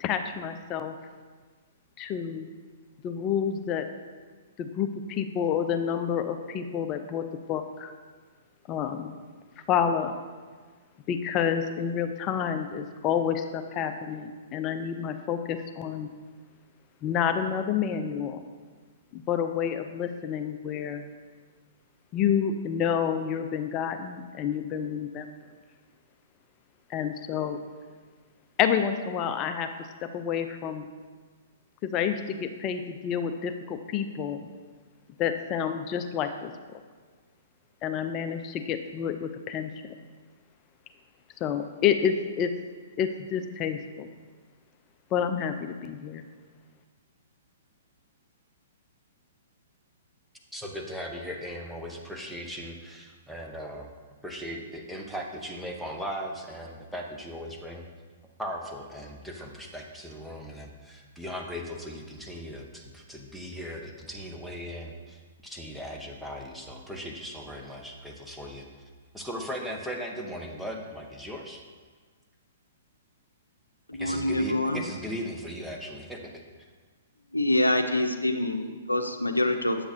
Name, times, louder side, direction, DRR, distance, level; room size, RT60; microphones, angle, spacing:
voice 1, 0.0-0.9 2.0-2.5 3.0-3.9 4.6-7.9 8.7-9.1 9.7-10.2 11.1-16.1 17.0-18.4 19.1-21.0 22.1-25.4 26.9-27.6 28.6-29.7 30.1-30.9 31.8-34.5 35.2-36.8 37.8-39.7 41.4-42.5 43.0-44.1 45.1-46.2, left 8 dB, 30° left, 8 dB, 0.4 m, -29 dB
voice 2, 50.5-53.9 54.2-57.8 58.4-68.6 69.1-71.6 74.0-76.3, equal, ahead, -1 dB, 0.8 m, -38 dB
voice 3, 73.9-74.8 77.3-79.8, left 1 dB, 90° left, 7 dB, 0.5 m, -26 dB
8.2 x 5.9 x 2.6 m, 1.5 s
figure-of-eight pair, 115°, 0 cm